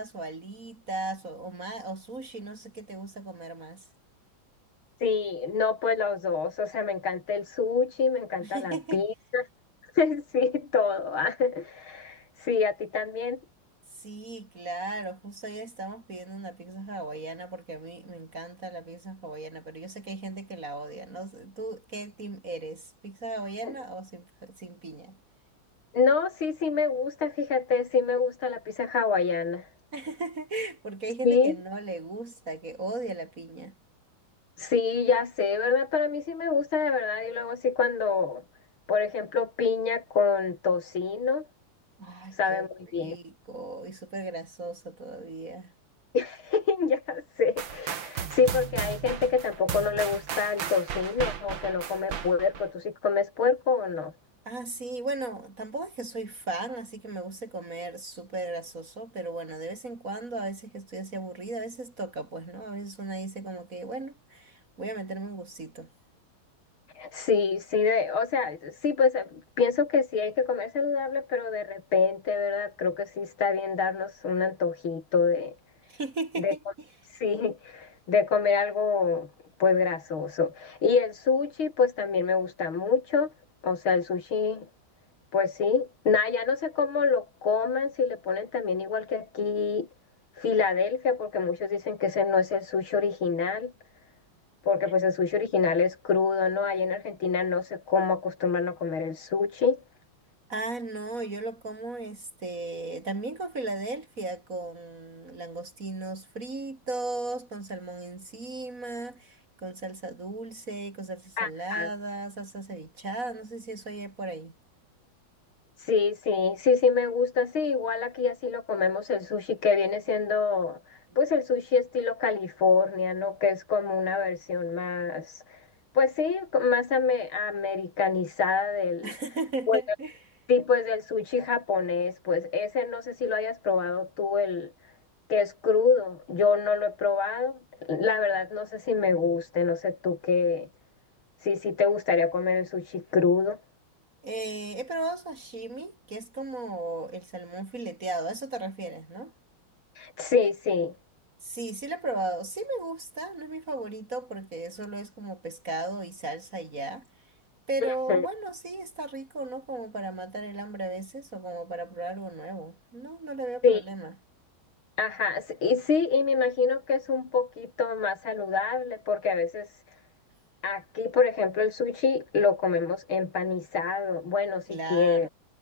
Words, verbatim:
o alitas o, o, ma- o sushi, no sé qué te gusta comer más. Sí, no, pues los dos, o sea, me encanta el sushi, me encanta la pizza, sí, todo. Ah. Sí, a ti también. Sí, claro, justo ayer estamos pidiendo una pizza hawaiana porque a mí me encanta la pizza hawaiana, pero yo sé que hay gente que la odia, ¿no? sé, ¿Tú qué team eres? ¿Pizza hawaiana o sin, sin piña? No, sí, sí me gusta, fíjate, sí me gusta la pizza hawaiana. Porque hay gente que Sí, no le gusta, que odia la piña. sí, ya sé, ¿verdad? Pero a mí sí me gusta de verdad. Y luego sí cuando, por ejemplo, piña con tocino, Ay, qué sabe muy bien. rico y súper grasoso todavía. Ya sé. Sí, porque hay gente que tampoco no le gusta el tocino o que no come puerco. ¿Tú sí comes puerco o no? Ah, sí, bueno, tampoco es que soy fan, así que me gusta comer súper grasoso, pero bueno, de vez en cuando, a veces que estoy así aburrida, a veces toca, pues, ¿no? A veces una dice como que, bueno, voy a meterme un gustito. Sí, sí, de, o sea, sí, pues eh, pienso que sí hay que comer saludable, pero de repente, ¿verdad? Creo que sí está bien darnos un antojito de, de, co- sí, de comer algo, pues grasoso. Y el sushi, pues también me gusta mucho. O sea, el sushi, pues sí. Nada, ya no sé cómo lo coman, si le ponen también igual que aquí Filadelfia, porque muchos dicen que ese no es el sushi original porque pues el sushi original es crudo, ¿no? Ahí en Argentina no sé cómo acostumbran a comer el sushi. Ah, no, yo lo como este también con Filadelfia, con langostinos fritos, con salmón encima, con salsa dulce, con salsa Ah, salada, salsa cevichada, no sé si eso hay por ahí. sí, sí, sí, sí me gusta, sí, igual aquí así lo comemos el sushi que viene siendo pues el sushi estilo California, ¿no? Que es como una versión más, pues sí, más ame- americanizada del, pues, del- sí, pues del sushi japonés, pues ese no sé si lo hayas probado tú, el que es crudo. Yo no lo he probado. La verdad, no sé si me guste, no sé tú qué, sí, sí te gustaría comer el sushi crudo. Eh, he probado sashimi, que es como el salmón fileteado, a eso te refieres, ¿no? Sí, sí. Sí, sí lo he probado. Sí me gusta, no es mi favorito porque solo es como pescado y salsa y ya. Pero Ujú. bueno, sí, está rico, ¿no? Como para matar el hambre a veces o como para probar algo nuevo. No, no le veo Sí, problema. ajá. Sí, y sí, y me imagino que es un poquito más saludable porque a veces aquí, por ejemplo, el sushi lo comemos empanizado. Bueno, si Claro. quieres.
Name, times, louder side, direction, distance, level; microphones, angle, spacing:
voice 1, 0.0-3.8 8.4-9.0 14.0-25.2 29.9-33.8 42.0-42.7 43.0-45.7 54.5-65.9 75.9-76.6 100.5-114.6 129.0-130.2 144.2-149.3 151.4-157.0 157.7-164.1 174.7-175.3, right 2 dB, 40° right, 3.6 m, -36 dB
voice 2, 5.0-9.5 9.9-13.4 23.6-23.7 25.9-29.7 31.2-31.6 34.6-38.4 38.9-41.5 42.3-43.2 46.1-54.1 67.0-75.5 76.4-76.6 77.1-79.3 79.6-83.3 83.6-84.7 85.3-89.9 90.4-93.7 94.6-99.8 111.4-111.9 115.8-125.6 125.9-129.1 129.7-129.8 130.5-134.7 135.3-140.7 141.4-143.6 150.0-150.9 157.8-158.3 163.6-163.8 165.0-169.7 170.6-175.3, left 5 dB, 90° left, 3.9 m, -26 dB
sound 1, 47.6-52.7, right 8 dB, 70° right, 2.4 m, -35 dB
omnidirectional pair, 2.2 m